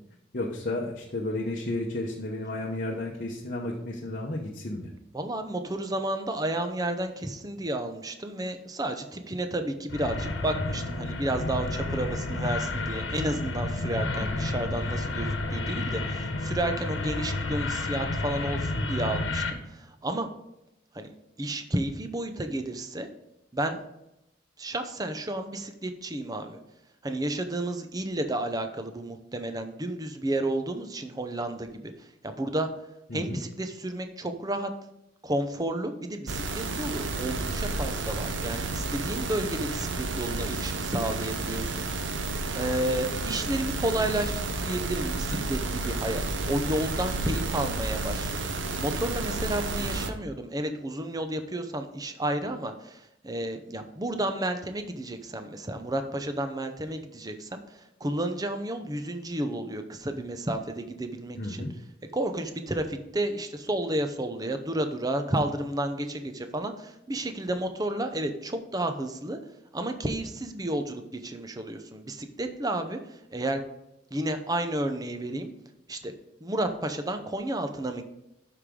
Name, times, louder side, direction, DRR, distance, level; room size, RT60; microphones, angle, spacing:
voice 1, 0.3-4.9 14.1-14.2 33.1-33.4 61.4-61.7, left 1 dB, 45° left, -1 dB, 0.9 m, -32 dB
voice 2, 5.1-20.3 20.9-21.1 21.4-23.1 23.5-23.8 24.6-26.6 27.0-32.7 33.1-34.7 35.2-42.1 42.5-48.5 48.8-61.6 62.1-69.4 69.7-73.6 74.1-75.5 75.9-76.1 76.4-78.0, right 1 dB, 20° right, 7 dB, 0.7 m, -31 dB
sound 1, 9.9-19.5, left 2 dB, 70° left, 1.2 m, -31 dB
sound 2, 36.3-50.1, right 3 dB, 70° right, 0.8 m, -31 dB
12.0 x 4.9 x 3.7 m, 0.87 s
head